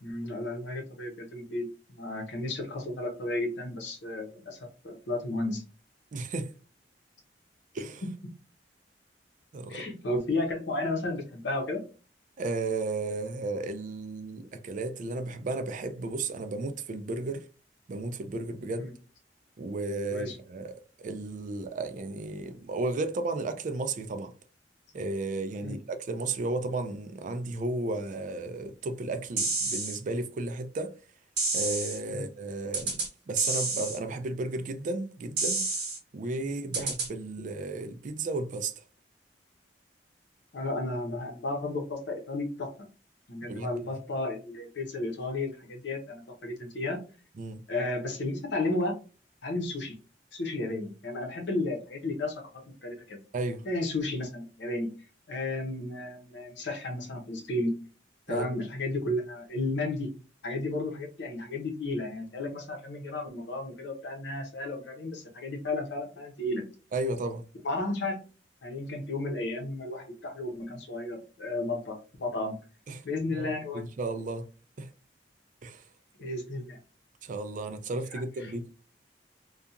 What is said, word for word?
مم، لا لا، المجال طبيعي بجد مفيد. ما كان نفسي اتخصص علاج طبيعي جدا، بس آه، للأسف طلعت مهندس. هو في أكلات معينة مثلا بتحبها وكده؟ آه الأكلات اللي أنا بحبها، أنا بحب، بص أنا بموت في البرجر، بموت في البرجر بجد. مم، و كويس. ال... يعني وغير طبعا الأكل المصري طبعا. آه يعني مم، الأكل المصري هو طبعا عندي هو آه، توب الأكل بالنسبة لي في كل حتة. آه مم، آه بس أنا ب... أنا بحب البرجر جدا جدا، مم. وبحب ال- البيتزا والباستا. أنا أنا بحبها برضه. الباستا الإيطالي تحفة بجد. بقى بجد. الباستا، البيتزا الإيطالي، الحاجات ديت أنا تحفة جدا فيها. مم. آه بس اللي نفسي أتعلمه بقى، أتعلم السوشي. السوشي الياباني، يعني أنا بحب الحاجات اللي فيها ثقافات مختلفة كده. أيوه. يعني سوشي مثلا ياباني، آم، آم، مسخن مثلا فلسطيني. أيوه. تمام، الحاجات دي كلها، المندي، الحاجات دي برضه حاجات، يعني الحاجات دي تقيلة. يعني قال لك مثلا عشان بنجيبها من المطاعم وكده وبتاع إنها سهلة ومش عارف إيه، بس الحاجات دي فعلا فعلا فعلا تقيلة. أيوه طبعا. معناها مش عارف. يعني يمكن في يوم من الأيام الواحد يفتح له مكان صغير، آه، مطبخ، مطعم، بإذن الله يعني إن قريب. شاء الله. بإذن الله. إن شاء الله، أنا اتشرفت جدا بيك.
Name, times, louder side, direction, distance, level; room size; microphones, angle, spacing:
voice 1, 0.0-4.6 4.8-5.6 8.0-8.1 9.7-11.8 18.8-18.9 20.1-20.4 25.6-25.8 32.1-32.2 36.4-36.5 36.8-36.9 40.5-42.9 43.3-47.0 47.7-48.9 49.4-50.0 50.3-52.4 52.8-53.2 53.7-54.9 55.3-57.8 58.3-60.1 60.4-66.7 67.6-68.2 68.6-72.6 73.0-73.8 76.2-76.8 78.1-78.5, left 2 dB, 90° left, 0.8 m, -33 dB
voice 2, 6.1-6.5 7.7-8.0 9.5-9.8 12.4-17.4 17.9-18.9 19.6-24.3 24.9-30.9 31.5-33.0 33.3-35.6 36.1-38.7 43.5-43.7 47.4-47.6 53.3-53.6 58.3-58.5 66.9-67.4 72.9-73.0 73.3-74.5 74.8-74.9 75.6-75.8 77.2-78.7, right 2 dB, 45° right, 0.4 m, -34 dB
sound 1, 29.4-30.0 31.4-32.0 32.7-33.1 33.4-34.0 35.4-36.0 36.7-37.1, right 3 dB, 65° right, 1.0 m, -29 dB
2.8 x 2.3 x 2.3 m
head